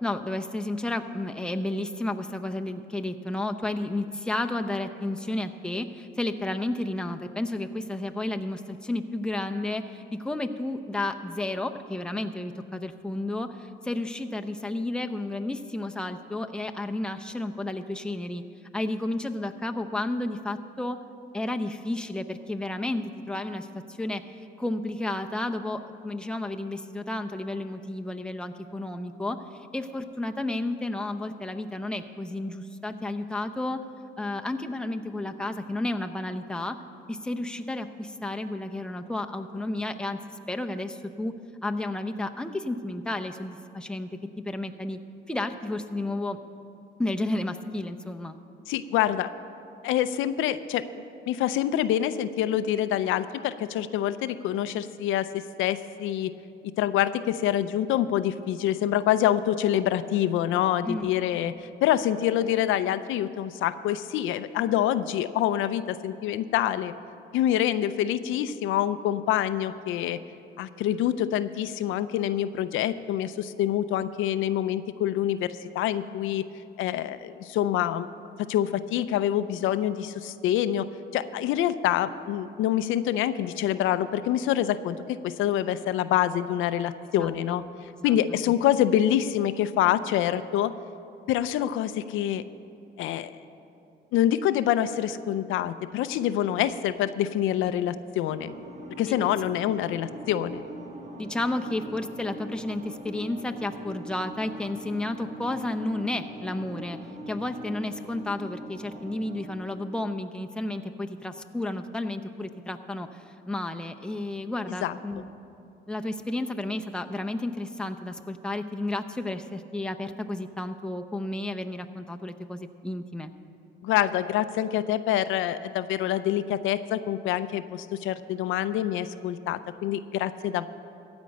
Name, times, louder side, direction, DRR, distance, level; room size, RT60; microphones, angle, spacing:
voice 1, 0.0-18.4 18.7-21.0 21.3-24.2 24.6-29.4 29.7-33.8 34.2-36.8 37.1-40.2 40.5-41.3 41.6-44.1 44.4-45.0 45.3-46.4 47.0-48.4 60.8-61.1 87.2-87.6 88.1-88.2 88.5-88.6 99.1-99.3 101.2-107.0 107.3-115.3 115.9-123.3, left 2 dB, 5° left, 5 dB, 0.7 m, -32 dB
voice 2, 48.7-49.3 49.8-50.8 51.3-56.3 56.8-66.9 67.3-70.2 70.6-76.4 76.8-78.1 78.5-80.9 81.1-87.6 88.0-90.7 91.3-92.4 93.0-93.4 94.1-98.5 99.0-100.6 114.8-114.9 123.8-130.7, left 11 dB, 90° left, 12 dB, 0.5 m, -26 dB
sound 1, 98.3-109.5, right 1 dB, 35° right, 1.5 m, -42 dB
15.0 x 5.2 x 8.9 m, 2.6 s
cardioid pair, 90°, 20 cm